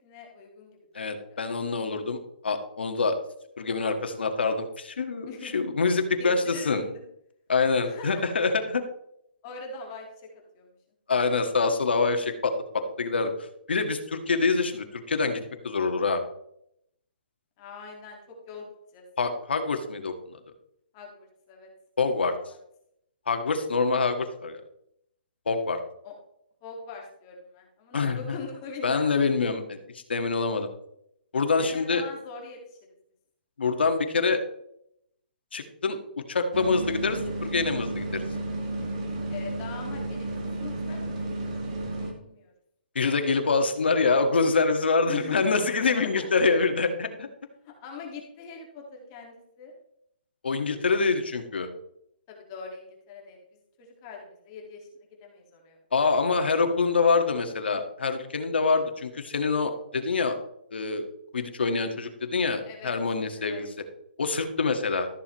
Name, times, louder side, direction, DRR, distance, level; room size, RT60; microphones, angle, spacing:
voice 1, 0.0-1.4 5.3-5.7 6.2-7.0 7.8-8.3 9.4-10.3 10.5-10.7 17.6-18.7 18.9-19.0 20.9-21.7 22.5-22.6 26.0-26.2 26.6-29.2 31.6-32.8 39.3-41.0 41.9-42.5 45.1-46.3 47.6-49.7 52.3-53.4 53.8-55.8 62.7-62.9 63.4-63.6, left 4 dB, 25° left, 0 dB, 1.9 m, -42 dB
voice 2, 0.9-2.2 2.4-3.1 3.6-5.3 5.5-6.8 7.5-8.8 11.1-13.3 13.7-16.2 19.2-20.4 22.0-22.3 23.3-24.6 25.4-25.8 27.9-28.4 28.8-29.8 30.1-30.7 31.3-32.0 33.6-34.4 35.5-36.0 36.3-38.2 42.9-47.3 50.4-51.7 55.9-60.3 60.7-61.0 61.3-63.7 64.2-65.1, left 4 dB, 85° left, 6 dB, 1.7 m, -25 dB
sound 1, 36.5-42.1, right 2 dB, 40° right, 2.2 m, -32 dB
13.5 x 7.2 x 3.1 m, 0.75 s
hypercardioid pair, 165°, 6 cm